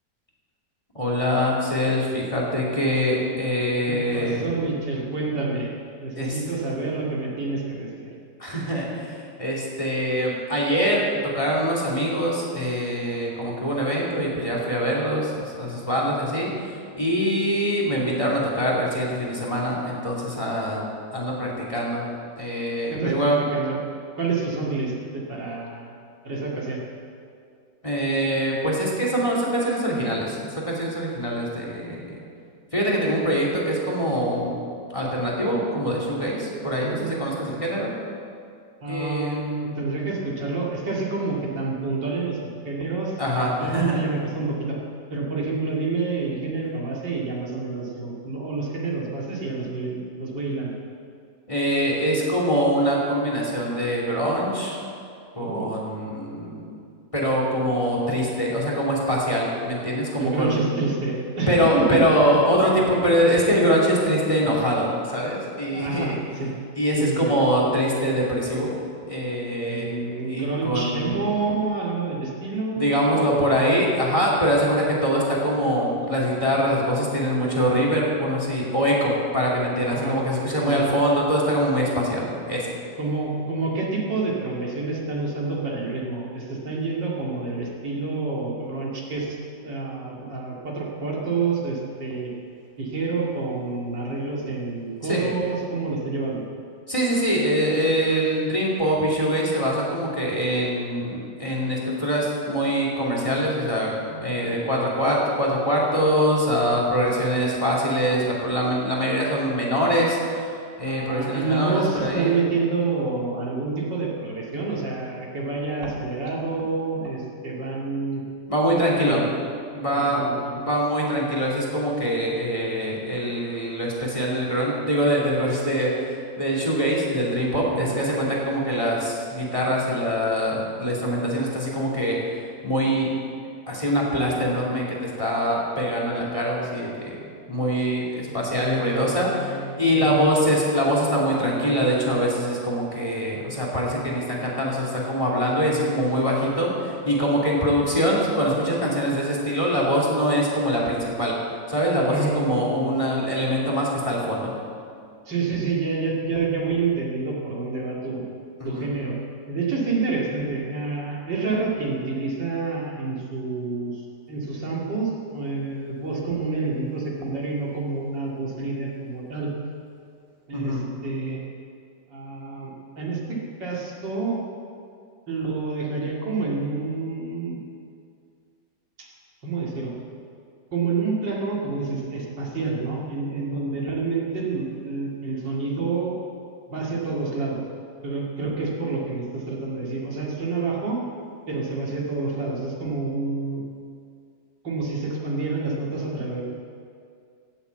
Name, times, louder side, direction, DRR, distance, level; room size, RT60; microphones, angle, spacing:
voice 1, 0.9-4.5 6.2-6.4 6.7-6.8 8.4-20.8 21.1-22.1 22.4-23.5 27.8-32.2 32.7-34.6 34.9-37.9 38.9-39.5 43.2-44.0 51.5-54.8 55.3-56.7 57.1-60.6 61.5-66.2 66.8-68.7 69.0-69.9 70.3-71.1 72.7-82.7 95.1-95.3 96.9-112.4 118.5-119.2 119.7-120.2 120.6-132.3 132.6-133.1 133.7-151.3 151.7-154.5 158.6-158.9 170.5-170.8, equal, 20° left, -3 dB, 2.8 m, -23 dB
voice 2, 3.9-5.7 6.0-8.1 22.9-23.8 24.2-26.0 26.2-26.8 36.8-37.0 37.3-37.6 38.8-42.4 42.6-44.8 45.1-50.7 55.4-55.8 60.2-62.1 65.7-66.6 66.9-67.3 69.7-73.6 79.9-80.2 80.6-80.9 83.0-92.3 92.8-96.4 110.8-118.2 118.9-119.4 119.9-120.7 127.7-127.9 138.2-140.3 152.1-152.4 155.3-158.2 158.6-159.2 159.5-169.5 170.5-171.4 172.1-174.4 175.3-177.6 179.0-179.1 179.4-179.9 180.7-186.2 186.7-187.6 188.0-191.0 191.5-193.6 194.6-196.4, right 4 dB, 80° right, -3 dB, 3.2 m, -28 dB
16.0 x 8.1 x 8.1 m, 2.3 s
omnidirectional pair, 1.9 m